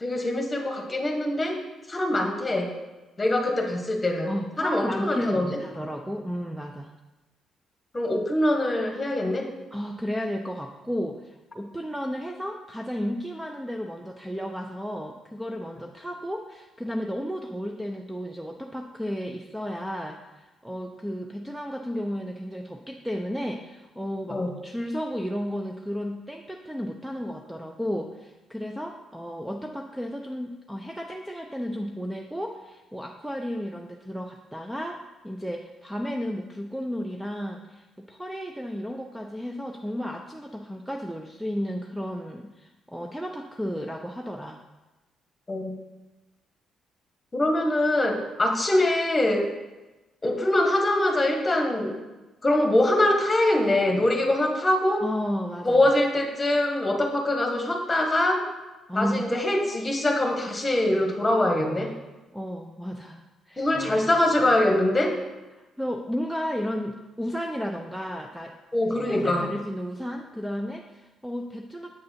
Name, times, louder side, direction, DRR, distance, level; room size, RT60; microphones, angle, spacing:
voice 1, 0.0-1.6 1.9-2.7 3.2-5.6 7.9-9.5 24.3-24.5 45.5-45.7 47.3-49.5 50.2-52.0 52.4-55.0 55.6-58.4 58.9-61.9 63.6-65.2 68.7-69.5, left 1 dB, 20° left, 3 dB, 1.3 m, -23 dB
voice 2, 4.3-6.9 9.7-44.6 55.0-55.9 58.9-59.3 62.3-64.0 65.8-68.5 69.1-71.9, equal, 5° right, 2 dB, 0.5 m, -33 dB
7.8 x 3.8 x 5.6 m, 1.1 s
cardioid pair, 90°, 0 cm